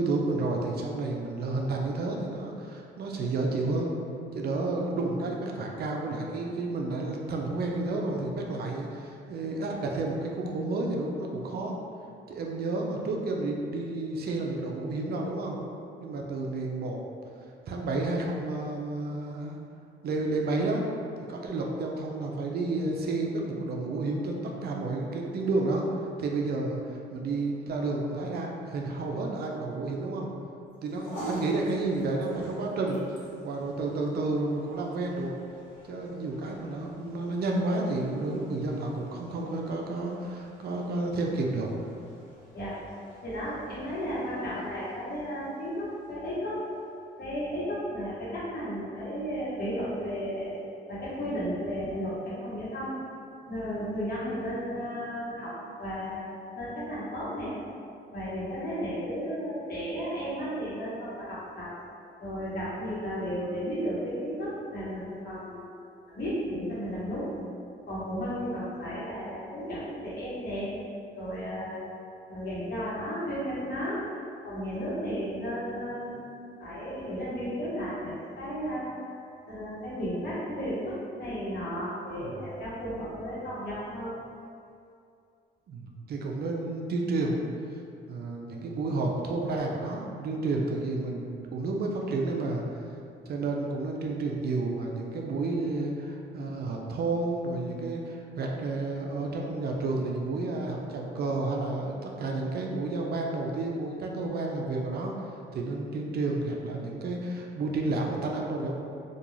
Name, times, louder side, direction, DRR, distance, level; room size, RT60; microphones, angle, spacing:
voice 1, 0.0-3.9 4.3-11.8 12.3-15.6 16.0-17.0 17.7-19.6 20.0-20.9 21.3-25.9 26.2-30.3 30.8-33.0 33.4-35.3 35.9-41.7 82.2-82.3 85.7-87.5 88.1-92.8 93.3-105.1 105.5-108.8, right 2 dB, 55° right, 0 dB, 0.4 m, -31 dB
sound 1, 30.7-47.2, right 1 dB, 90° left, 1.0 m, -47 dB
voice 2, 43.2-46.7 47.2-50.6 50.9-53.0 53.5-55.5 55.8-57.5 58.1-61.7 62.2-67.3 67.9-70.7 71.1-71.8 72.3-74.0 74.4-76.2 76.6-79.0 79.5-84.1, equal, 50° left, -8 dB, 1.0 m, -34 dB
2.4 x 2.2 x 3.0 m, 2.5 s
cardioid pair, 90°, 20 cm